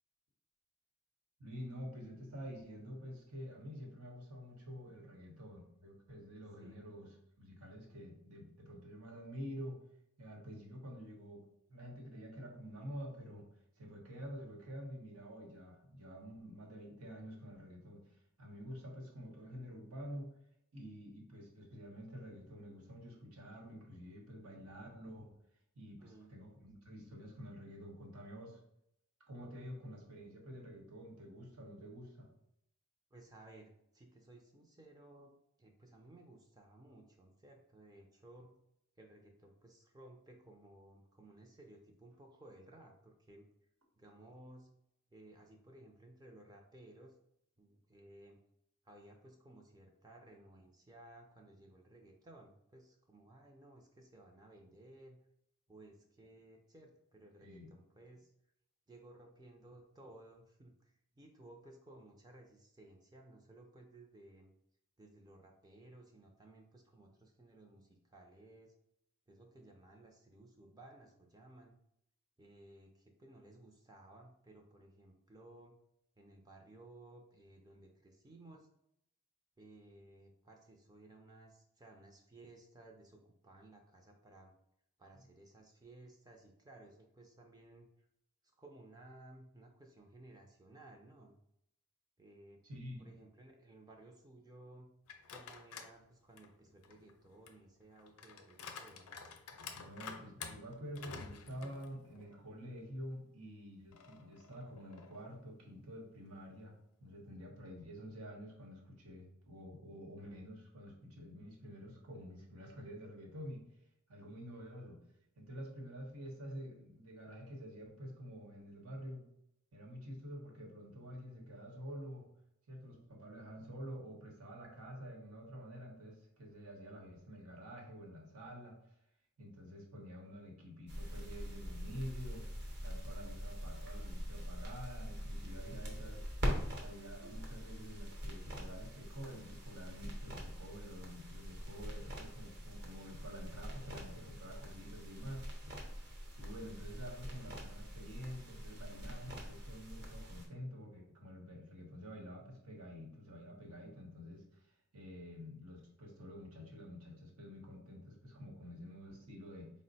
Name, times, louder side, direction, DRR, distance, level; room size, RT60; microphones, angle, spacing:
voice 1, 1.4-9.8 10.2-13.5 13.8-18.0 18.4-20.3 20.7-25.4 25.8-28.6 29.3-32.3 57.4-57.7 92.6-93.0 99.7-113.6 114.1-115.0 115.4-119.2 119.7-122.3 122.7-128.7 129.4-136.3 136.8-145.4 146.4-154.7 154.9-159.7, equal, 85° right, 0 dB, 1.1 m, -49 dB
voice 2, 26.0-26.4 33.1-38.6 39.0-43.5 44.0-44.7 45.1-47.2 47.6-48.4 48.8-55.2 55.7-58.3 58.9-64.5 65.0-68.7 69.3-71.8 72.4-75.8 76.2-78.7 79.6-84.5 85.0-88.1 88.4-91.4 92.2-92.7 93.0-94.9 95.2-99.1, right 1 dB, 15° right, 2 dB, 0.4 m, -58 dB
sound 1, 95.1-96.0 96.4-102.5 102.8-102.9 103.9-105.4, left 5 dB, 90° left, 0.5 m, -51 dB
sound 2, 130.9-150.5, equal, 50° right, 1.0 m, -43 dB
4.3 x 2.1 x 4.0 m, 0.76 s
head